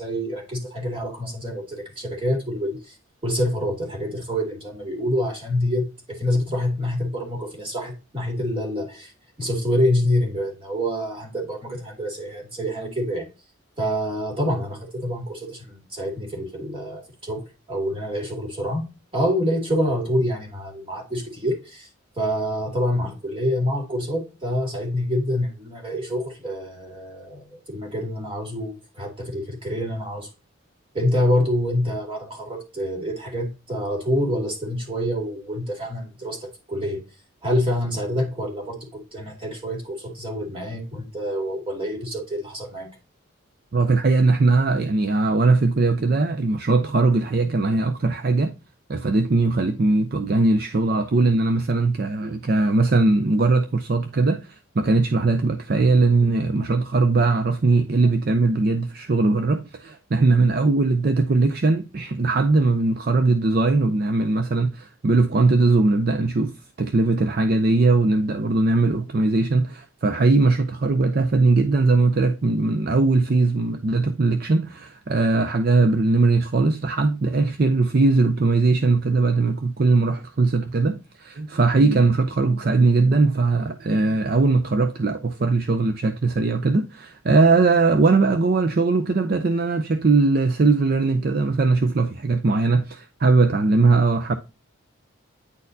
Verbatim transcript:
زي ركزت في حاجه ليها علاقه مثلا زي ما قلت لك الشبكات وال- والسيرفرات، الحاجات الخوادم زي ما بيقولوا، عشان ديت في ناس بتروح ناحيه البرمجه وفي ناس راحت ناحيه السوفت وير انجينيرنج اللي هو هند- برمجه هندسه هندسه حاجه كده يعني. فطبعا انا خدت طبعا كورسات عشان تساعدني في ال- في ال- في الشغل، او ان انا الاقي شغل بسرعه، او لقيت شغل على طول يعني ما ما عدتش كتير. فطبعا مع الكليه مع الكورسات ده ساعدني جدا ان انا الاقي شغل آه، في المجال اللي انا عاوزه، حتى في ال- في الكارير اللي انا عاوزه. انت برضو انت بعد ما خرجت لقيت حاجات على طول، ولا استنيت شويه و- وانت فعلا دراستك في الكليه هل فعلا ساعدتك، ولا برضو كنت محتاج شويه كورسات تزود معاك وانت، ولا ايه بالظبط، ايه اللي حصل معاك؟ هو في الحقيقة إن إحنا يعني آه، وأنا في الكلية وكده المشروع التخرج الحقيقة كان هي أكتر حاجة فادتني وخلتني توجهني للشغل على طول. إن أنا مثلا ك كمثلا مجرد كورسات وكده ما كانتش لوحدها تبقى كفاية، لأن مشروع التخرج بقى عرفني إيه اللي بيتعمل بجد في الشغل بره. إن إحنا من أول الداتا كوليكشن لحد ما بنخرج الديزاين وبنعمل مثلا بيل اوف كوانتيتيز، وبنبدأ نشوف تكلفة الحاجة دي ونبدأ برضو نعمل اوبتمايزيشن. فحقيقي مشروع التخرج وقتها فادني جدا زي ما قلت لك، من, من اول فيز داتا كوليكشن حاجه بريليمري خالص لحد اخر فيز الاوبتمايزيشن وكده بعد ما يكون كل المراحل خلصت وكده. فحقيقي كان مشروع التخرج ساعدني جدا. فاول ما اتخرجت لا وفر لي شغل بشكل سريع وكده. آه، وانا بقى جوه الشغل وكده بدات ان انا بشكل سيلف ليرنينج كده مثلا اشوف لو في حاجات معينه حابب اتعلمها او حابب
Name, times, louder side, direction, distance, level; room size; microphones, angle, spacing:
voice 1, 0.0-2.9 3.2-9.1 9.4-13.3 13.8-18.9 19.1-21.9 22.2-30.3 30.9-37.0 37.4-42.9, equal, 25° right, 2.3 m, -26 dB
voice 2, 43.7-48.5 48.9-94.3, right 3 dB, 45° right, 0.5 m, -20 dB
9.7 x 4.2 x 2.7 m
head